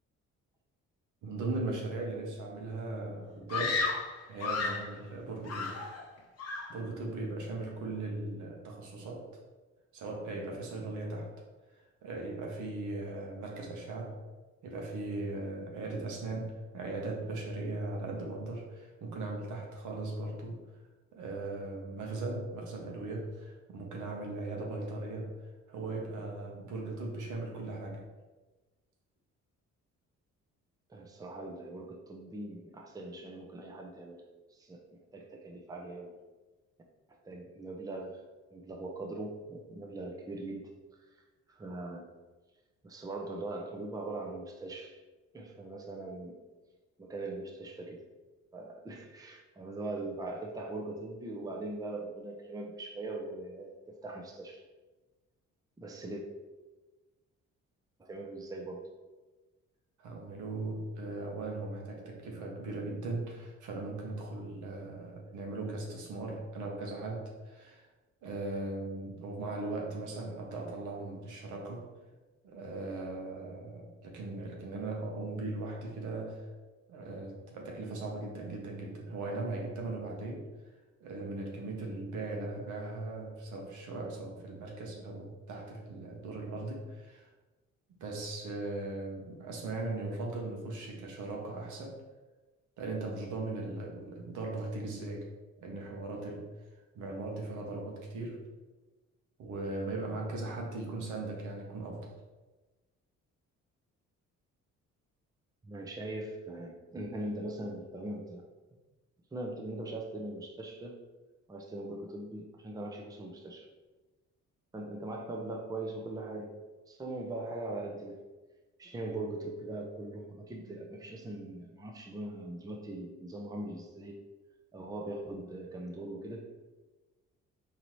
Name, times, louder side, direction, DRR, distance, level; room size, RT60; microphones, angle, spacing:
voice 1, 1.2-3.8 4.3-5.8 6.7-9.3 9.9-11.3 12.0-14.2 14.6-20.6 21.1-25.3 25.7-28.0 60.0-67.9 68.2-71.9 72.4-76.5 76.9-80.5 81.0-87.3 88.0-92.0 92.8-95.3 95.6-96.5 96.9-98.4 99.4-102.1, right 2 dB, 80° right, 0 dB, 0.9 m, -38 dB
Screaming, 3.5-4.9 5.4-6.1 6.4-6.8, left 4 dB, 55° left, 0.8 m, -33 dB
voice 2, 30.9-34.2 34.5-34.8 35.1-36.2 37.2-38.2 38.5-40.7 41.5-42.1 42.8-45.0 45.3-46.4 47.0-48.0 48.5-54.6 55.8-56.2 58.0-58.8 105.6-108.5 109.3-110.9 111.5-113.7 114.7-116.6 116.9-118.3 118.8-124.2 124.7-126.5, right 2 dB, 10° right, 1 dB, 0.5 m, -41 dB
4.0 x 2.8 x 3.0 m, 1.2 s
cardioid pair, 90°, 30 cm